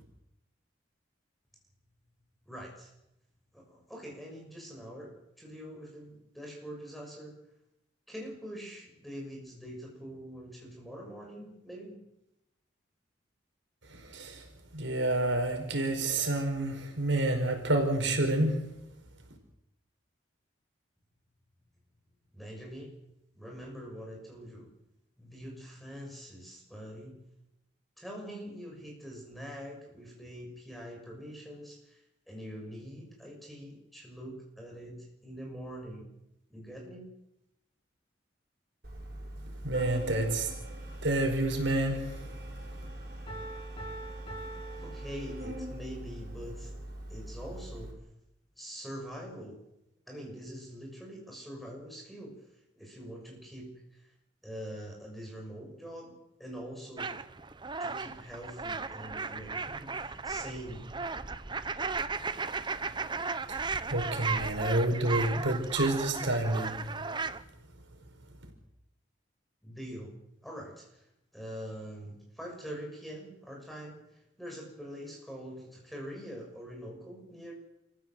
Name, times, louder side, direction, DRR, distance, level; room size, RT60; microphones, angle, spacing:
voice 1, 2.4-2.9 3.5-7.4 8.1-12.0 22.3-22.9 23.3-24.7 25.2-27.2 28.0-36.1 36.5-37.1 44.7-46.7 47.1-48.0 48.6-49.6 50.1-52.4 52.8-54.1 54.4-57.1 57.8-60.8 69.6-70.1 70.4-71.1 71.3-77.5, equal, ahead, 0 dB, 6.7 m, -44 dB
voice 2, 13.9-14.4 14.7-18.5 39.6-40.5 41.0-42.3 63.9-66.8, right 1 dB, 75° right, 4 dB, 5.1 m, -29 dB
Organ, 38.8-47.9, right 2 dB, 50° right, 6.9 m, -41 dB
Piano, 43.3-45.8, right 2 dB, 30° left, 6.9 m, -44 dB
sound 1, 57.0-67.4, right 4 dB, 25° right, 0.7 m, -36 dB
29.0 x 15.5 x 7.8 m, 0.88 s
head